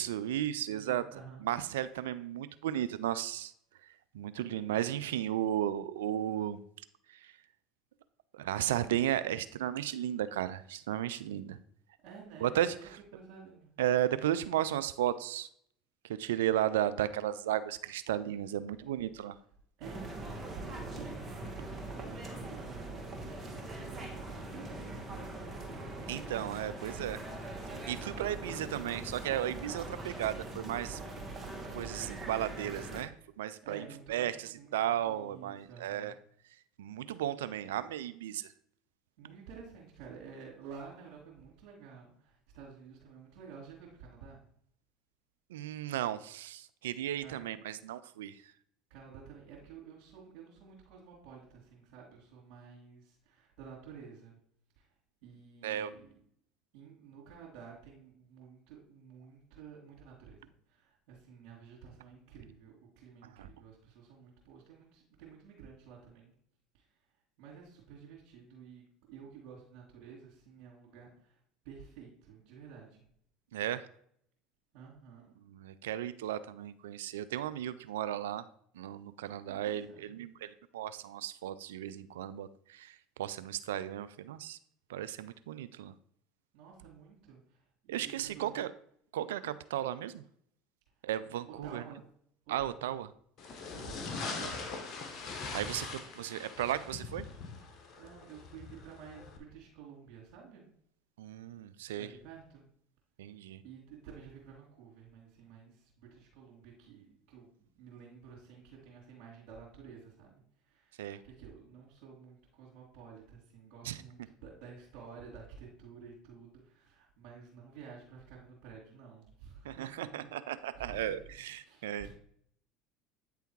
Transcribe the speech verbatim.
Isso, isso, exato. Tá. Marcelo também é muito bonito, nossa, muito lindo. Mas enfim, o, o, a Sardenha é extremamente linda, cara, extremamente linda. É, né? Vou até te- é, depois eu te mostro umas fotos que eu tirei lá da, daquelas águas cristalinas, é muito bonito lá. Então, é, pois é. E fui pra Ibiza também, só que a Ibiza é outra pegada, foi mais coisas baladeiras, né? Foi mais pra ir em festas e tal, mas é muito bom também, amei Ibiza. Muito interessante, cara. É, lá na Europa é muito legal. Estados Unidos também é muito legal. Você já foi pro Canadá? Não, queria ir Cara, também, mas não fui. Canadá também. É porque eu, eu sou, eu não sou muito cosmopolita, assim, sabe? Eu sou mais da natureza. É, eu- E em- no Canadá tem muita, muita, muita natureza. Assim, a vegetação é incrível, o clima é incrível, as pessoas são muito boas. Tem muito, tem muito imigrante lá também. Mas é super divertido e eu que gosto de natureza, assim, é um lugar perfeito, de verdade. é, Aham. eu quero ir lá também conhecer. Eu tenho um amigo que mora lá no, no Canadá, ele, Nossa. ele me, ele me mostra umas fotos de vez em quando, bota, posta no Instagram. Eu falei, nossa, parece ser muito bonito lá. Nossa, muito. Eu E esqueci, qual que é, qual que é a capital lá mesmo? É Vancouver, né? Ottawa. Ah, Ottawa. Ottawa. Aí você foi, você, é pra lá que você foi? Não, eu fui aqui pra mais British Columbia, sabe? Hum, Aqui sei, perto. entendi. E, t- também já fui pra Vancouver, mas assim, mais British Columbia que, que eu me lembro assim que eu tenho essa imagem da natureza, sabe? Sei. Que aquilo, não sou muito cosmopolita, assim, gosto muito da, da história, da arquitetura e tudo, mas não viajo pra ficar vendo prédio, não. É, é.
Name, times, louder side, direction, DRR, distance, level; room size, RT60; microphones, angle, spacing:
voice 1, 0.0-1.0 1.4-3.5 4.1-6.6 8.3-11.6 12.4-13.0 13.8-15.5 16.2-19.3 26.1-27.2 27.9-31.0 31.7-36.1 36.8-38.5 45.5-48.3 55.6-55.9 63.4-63.5 73.5-73.9 75.5-78.4 78.8-84.6 84.9-85.9 87.9-88.7 89.1-90.2 91.0-91.8 92.5-93.1 94.1-94.5 95.5-95.9 96.2-97.2 101.2-102.1 103.2-103.6 111.0-111.2 113.8-114.0 119.7-122.1, right 12 dB, 85° right, 14 dB, 0.3 m, -34 dB
voice 2, 0.7-1.5 12.0-12.8 13.1-13.7 19.8-25.6 33.6-34.7 35.0-36.2 39.2-44.4 47.2-47.4 48.9-54.4 55.2-56.1 56.7-60.4 60.7-66.3 67.4-71.1 71.6-73.0 74.7-75.4 79.3-80.1 86.5-87.4 87.8-88.6 91.5-92.0 92.6-92.9 93.7-94.2 95.4-96.0 97.8-100.7 101.9-102.7 103.6-110.4 110.7-120.1 120.5-121.0 121.6-122.1, right 6 dB, 65° right, -6 dB, 2.0 m, -51 dB
sound 1, 19.8-33.0, right 2 dB, 30° right, 1.7 m, -42 dB
sound 2, 93.4-99.4, left 4 dB, 45° left, 1.4 m, -42 dB
9.0 x 3.4 x 4.6 m, 0.66 s
hypercardioid pair, 80°, 0 cm